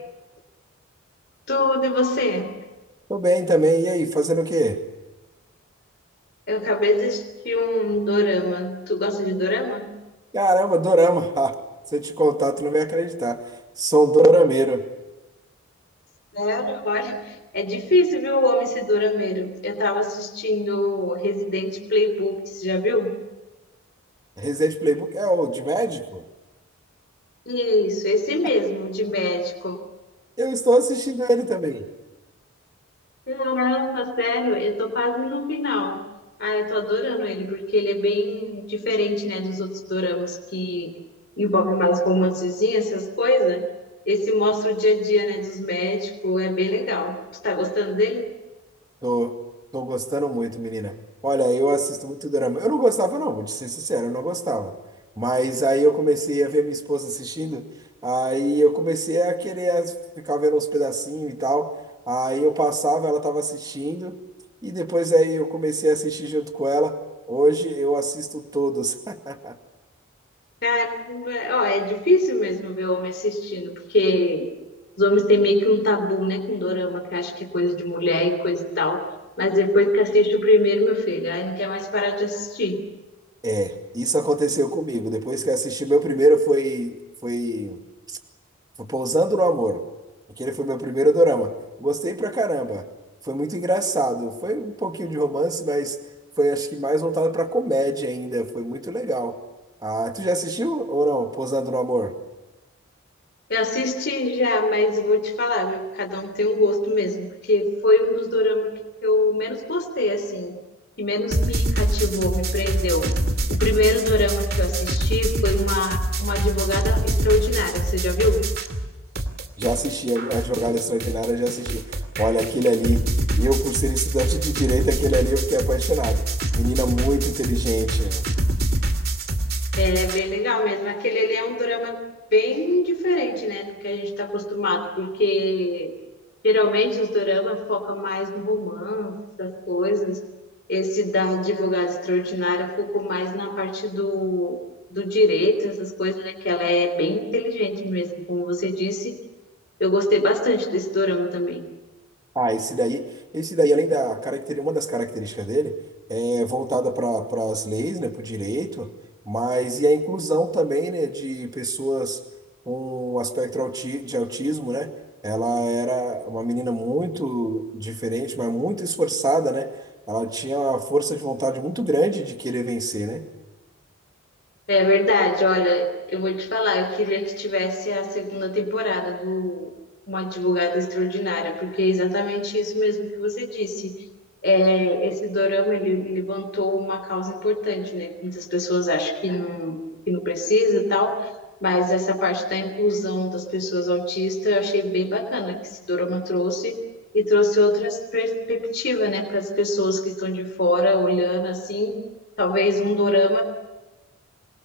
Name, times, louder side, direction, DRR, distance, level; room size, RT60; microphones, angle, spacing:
voice 1, 1.5-2.7 6.5-10.0 16.3-23.2 27.5-29.8 33.3-36.0 36.4-41.0 41.4-43.6 44.1-48.3 70.6-74.5 75.0-79.0 79.4-82.9 103.5-110.6 111.0-113.2 113.5-118.4 129.8-132.0 132.3-135.9 136.4-140.2 140.7-144.6 144.9-149.2 149.8-151.7 174.7-179.7 180.1-184.0 184.4-189.8 190.1-191.3 191.6-195.6 195.9-196.8 197.1-202.0 202.4-203.4, left 1 dB, 55° left, 3 dB, 3.5 m, -23 dB
voice 2, 3.1-4.8 10.3-11.6 11.9-13.4 13.8-14.8 24.4-26.2 30.4-31.9 49.0-49.3 49.7-50.9 51.2-54.7 55.2-57.6 58.0-59.9 60.2-61.7 62.1-64.2 64.6-67.0 67.3-69.6 83.4-87.8 88.1-88.2 88.8-89.8 90.4-91.5 91.8-92.8 93.2-96.0 96.4-99.4 99.8-102.1 119.6-121.8 122.2-123.0 123.4-126.3 126.5-128.2 152.4-153.0 153.3-155.7 156.1-158.9 159.3-162.2 162.7-164.9 165.2-169.7 170.1-173.2, right 1 dB, 20° right, 6 dB, 2.2 m, -23 dB
sound 1, 111.3-118.9 119.2-130.2, right 1 dB, 50° right, 2.7 m, -24 dB
28.0 x 23.5 x 7.0 m, 1.1 s
head